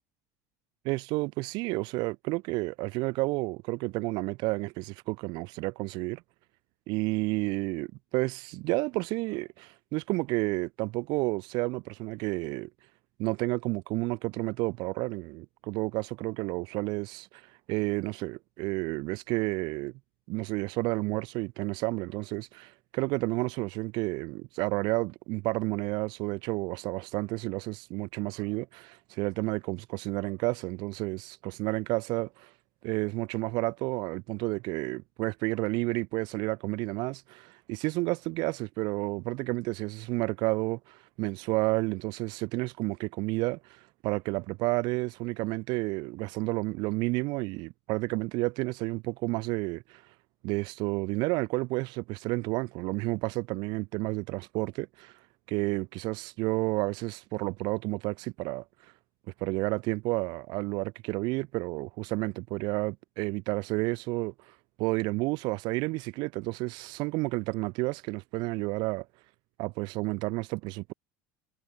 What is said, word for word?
Esto, pues sí, o sea, creo que al fin y al cabo, creo que tengo una meta en específico que me gustaría conseguir. Y pues ya de por sí, no es como que tampoco sea una persona que no tenga como que uno que otro método para ahorrar. En todo caso, creo que lo usual es, eh, no sé, eh, ves que, no sé, ya es hora de almuerzo y tienes hambre. Entonces, creo que también una solución que se ahorraría un par de monedas o de hecho hasta bastante si lo haces mucho más seguido, sería el tema de co- cocinar en casa. Entonces, cocinar en casa es mucho más barato al punto de que puedes pedir delivery, puedes salir a comer y demás. Y sí es un gasto que haces, pero prácticamente si haces un mercado mensual, entonces ya tienes como que comida para que la prepares únicamente gastando lo, lo mínimo y prácticamente ya tienes ahí un poco más de, de esto, dinero en el cual puedes depositar en tu banco. Lo mismo pasa también en temas de transporte que quizás yo a veces por lo apurado tomo taxi para, pues para llegar a tiempo a- al lugar que quiero ir, pero justamente podría evitar hacer eso, puedo ir en bus o hasta ir en bicicleta, entonces son como que alternativas que nos pueden ayudar a, a pues aumentar nuestro presupuesto.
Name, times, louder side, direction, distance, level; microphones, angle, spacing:
voice 1, 0.8-6.2 6.9-12.7 13.2-19.9 20.3-32.5 32.8-50.0 50.4-55.2 55.5-58.9 59.4-69.0 69.6-70.9, right 24 dB, 60° right, 5.0 m, -31 dB
cardioid pair, 145°, 9 cm